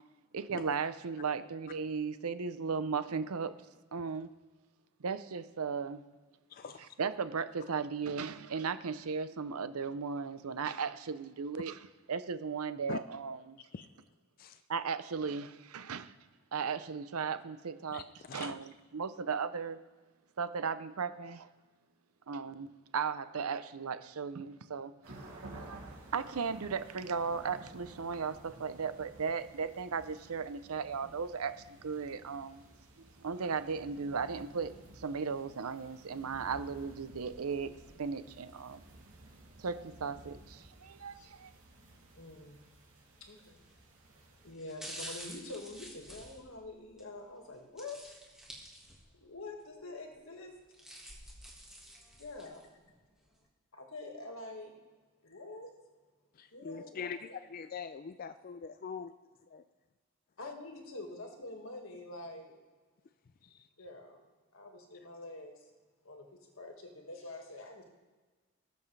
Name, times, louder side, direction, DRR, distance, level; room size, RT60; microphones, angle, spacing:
voice 1, 0.3-3.5 3.9-4.3 5.0-6.0 7.0-11.8 12.1-13.6 14.7-16.2 16.5-18.0 18.3-19.8 20.4-21.5 22.3-24.9 25.5-25.8 26.1-32.6 33.2-37.7 38.0-38.8 39.6-41.5, right 5 dB, 85° right, 13 dB, 0.6 m, -36 dB
voice 2, 6.5-7.0 12.9-13.0 13.7-13.9 14.4-14.6 17.9-18.6 56.3-59.1 63.4-63.7, left 6 dB, 40° left, 11 dB, 0.3 m, -43 dB
sound 1, 25.0-44.5, right 2 dB, 70° right, 2.8 m, -54 dB
voice 3, 42.1-42.7 43.2-43.7 44.4-48.1 49.1-50.5 52.2-52.6 53.7-54.7 55.2-55.7 56.5-57.4 60.4-62.6 63.8-64.2 64.5-65.7 66.0-67.9, left 2 dB, 65° left, 2 dB, 1.9 m, -46 dB
sound 2, 43.6-43.9 44.5-47.1 47.8-49.2 49.6-49.7 50.5-52.7 53.1-53.2, equal, 5° right, 1.7 m, -49 dB
18.0 x 7.1 x 3.3 m, 1.3 s
head